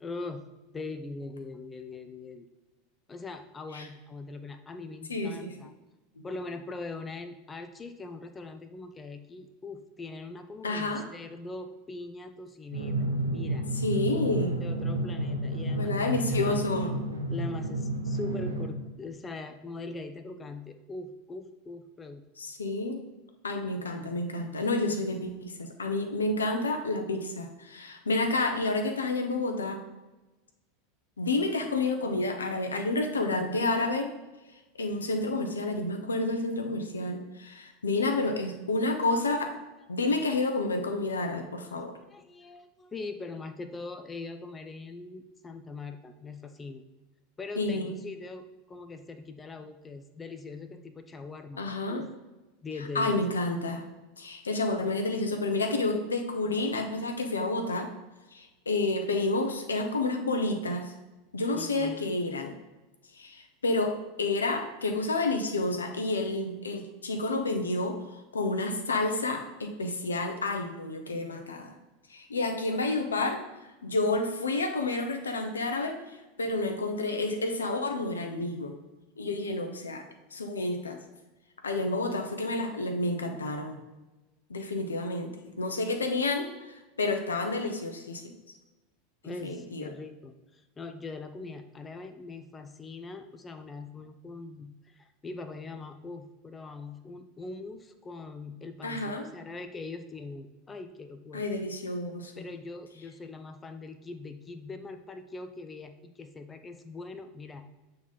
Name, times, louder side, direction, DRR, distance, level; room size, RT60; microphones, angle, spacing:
voice 1, 0.0-0.5 0.7-2.5 3.1-5.7 6.2-13.7 14.6-16.6 17.3-22.2 38.9-39.0 40.0-40.2 41.7-46.8 47.4-52.1 52.6-53.2 61.5-62.0 89.2-101.4 102.4-107.7, left 3 dB, 20° left, 8 dB, 0.5 m, -42 dB
voice 2, 5.1-5.5 6.2-6.3 10.6-11.0 13.8-14.6 15.8-16.9 22.4-23.0 23.4-29.8 31.2-34.1 34.8-39.6 39.9-41.9 47.6-47.9 51.6-52.0 52.9-53.8 54.2-57.9 58.3-60.9 61.3-62.5 63.1-71.7 72.1-73.4 73.8-78.7 79.2-80.0 80.3-81.0 81.6-83.8 84.5-88.2 89.4-89.9 98.8-99.3 101.3-102.4, left 2 dB, 85° left, 5 dB, 0.7 m, -30 dB
Drum, 12.7-18.7, right 1 dB, 90° right, 0.8 m, -31 dB
7.1 x 3.9 x 4.0 m, 1.1 s
figure-of-eight pair, 85°, 0 cm